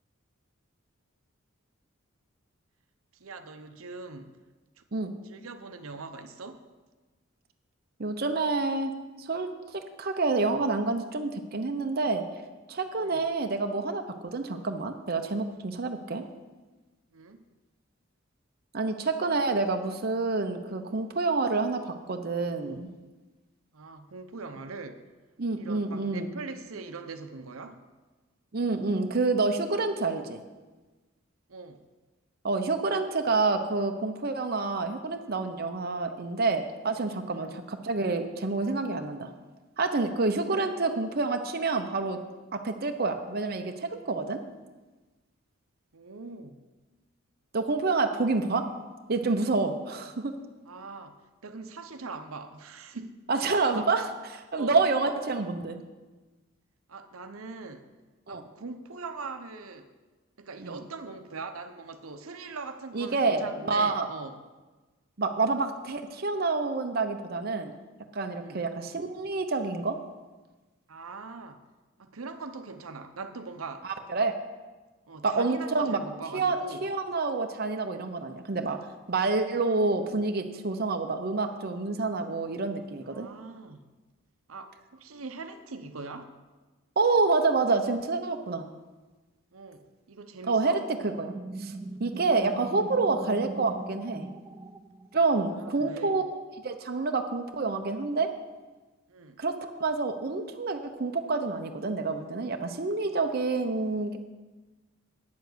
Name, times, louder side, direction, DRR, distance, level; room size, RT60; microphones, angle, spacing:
voice 1, 3.2-4.3 5.2-6.6 13.0-13.2 17.1-17.4 23.7-25.0 25.6-27.8 31.5-31.8 37.3-37.5 45.9-46.6 50.7-54.1 54.6-54.8 55.0-55.2 56.9-57.9 58.3-59.9 60.4-64.4 68.4-68.6 70.9-71.6 72.0-73.9 75.1-76.9 83.1-83.8 84.5-86.3 89.5-90.8 95.5-96.2 99.1-99.4, right 4 dB, 80° right, 8 dB, 0.8 m, -41 dB
voice 2, 8.0-8.9 9.2-12.2 12.7-16.2 18.7-22.9 25.4-26.4 28.5-30.4 32.4-39.3 39.8-42.2 42.5-44.4 47.5-48.6 49.1-50.3 53.3-54.0 54.5-55.8 58.3-58.4 60.6-60.8 62.9-64.1 65.2-67.7 68.1-70.0 73.8-74.3 75.2-76.0 76.3-78.8 79.1-83.3 87.0-88.7 90.5-91.7 92.0-94.3 95.1-96.2 96.6-98.3 99.4-104.2, right 3 dB, 45° right, 5 dB, 0.7 m, -28 dB
sound 1, 91.0-95.4, right 2 dB, 15° right, 0.4 m, -40 dB
9.3 x 7.1 x 7.9 m, 1.2 s
head